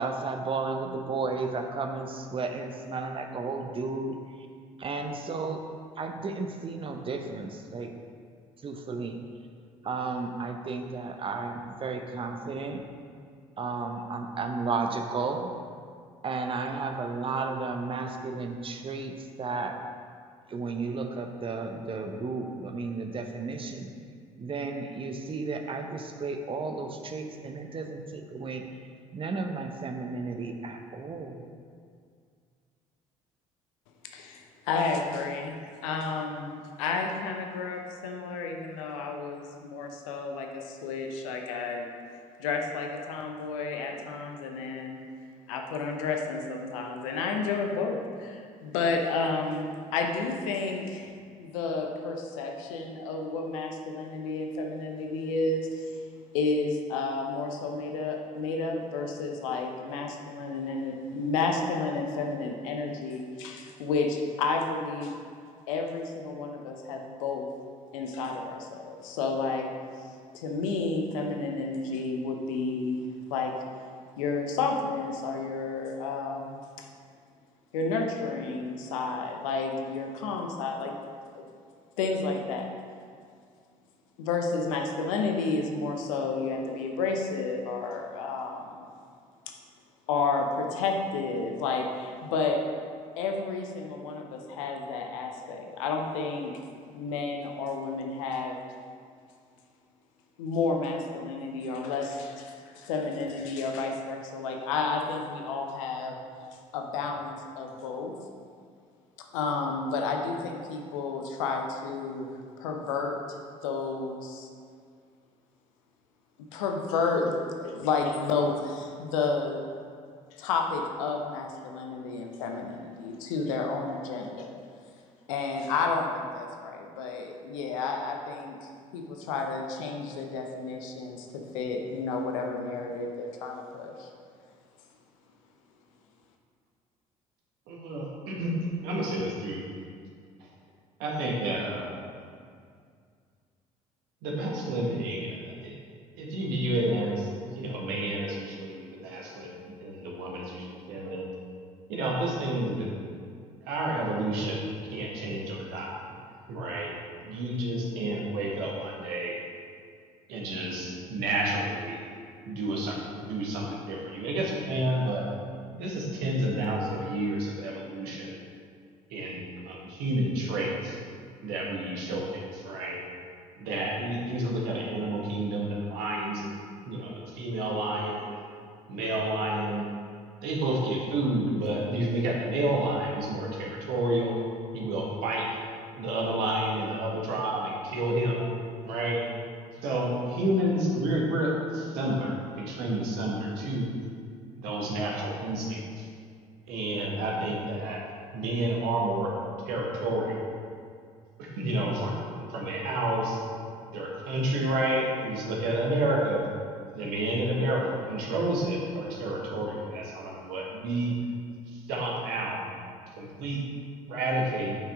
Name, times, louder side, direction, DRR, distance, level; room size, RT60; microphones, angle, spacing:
voice 1, 0.0-4.2 4.8-5.6 6.0-7.9 8.6-9.2 9.8-12.8 13.6-15.5 16.2-19.8 20.5-23.9 24.4-28.6 29.1-31.4, right 4 dB, 30° right, 5 dB, 0.8 m, -33 dB
voice 2, 34.1-41.9 42.4-45.0 45.5-51.1 51.4-56.0 56.3-65.2 65.7-67.5 67.9-69.8 70.3-73.0 73.3-73.5 74.2-76.9 77.7-81.0 81.3-81.4 82.0-82.7 84.2-88.8 89.5-89.6 90.1-92.6 93.2-96.6 96.9-98.6 100.4-106.2 106.7-108.2 109.3-112.3 112.6-113.4 113.6-114.5 116.5-119.6 120.3-124.6 125.3-134.1, left 4 dB, 70° left, 3 dB, 0.8 m, -31 dB
voice 3, 137.7-138.5 138.8-139.6 141.0-142.0 144.2-145.8 146.2-147.3 147.6-151.3 151.9-153.0 153.7-156.0 156.5-156.9 157.2-159.4 160.3-162.0 162.4-165.2 165.7-168.4 169.1-171.0 171.4-173.0 173.6-176.6 176.9-178.4 178.9-179.8 180.4-184.4 184.7-185.5 185.9-188.5 188.8-189.2 189.8-193.9 194.6-196.1 196.7-198.0 198.3-199.3 199.7-200.4 201.4-202.1 202.4-203.4 203.9-206.4 206.9-207.8 208.1-211.1 211.7-212.6 213.2-213.6 214.1-214.8, right 1 dB, 60° right, -2 dB, 1.6 m, -30 dB
8.9 x 5.7 x 3.6 m, 2.1 s
figure-of-eight pair, 55°, 18 cm